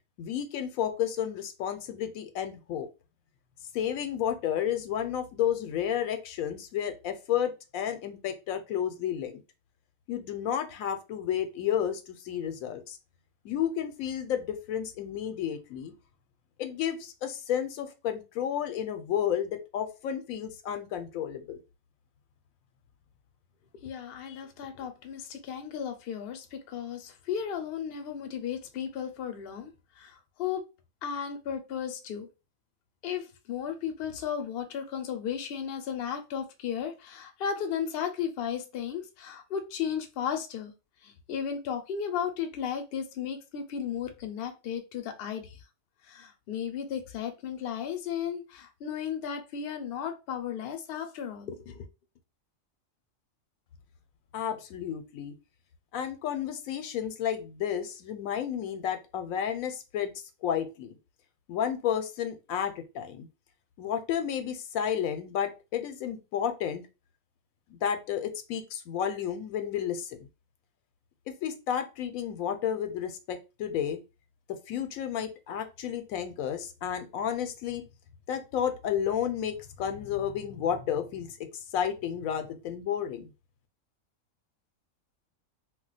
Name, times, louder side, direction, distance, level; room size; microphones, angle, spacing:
voice 1, 0.2-2.9 3.7-9.4 10.1-13.0 13.4-15.9 16.6-21.6 54.3-55.3 55.9-60.1 60.4-60.9 61.5-63.3 63.8-66.8 67.7-70.2 71.3-74.0 74.5-77.8 78.3-83.3, left 9 dB, 85° left, 1.0 m, -32 dB
voice 2, 23.8-30.6 31.0-32.3 33.0-40.7 41.0-45.6 46.0-51.9, left 8 dB, 60° left, 0.7 m, -35 dB
2.3 x 2.2 x 3.9 m
omnidirectional pair, 1.4 m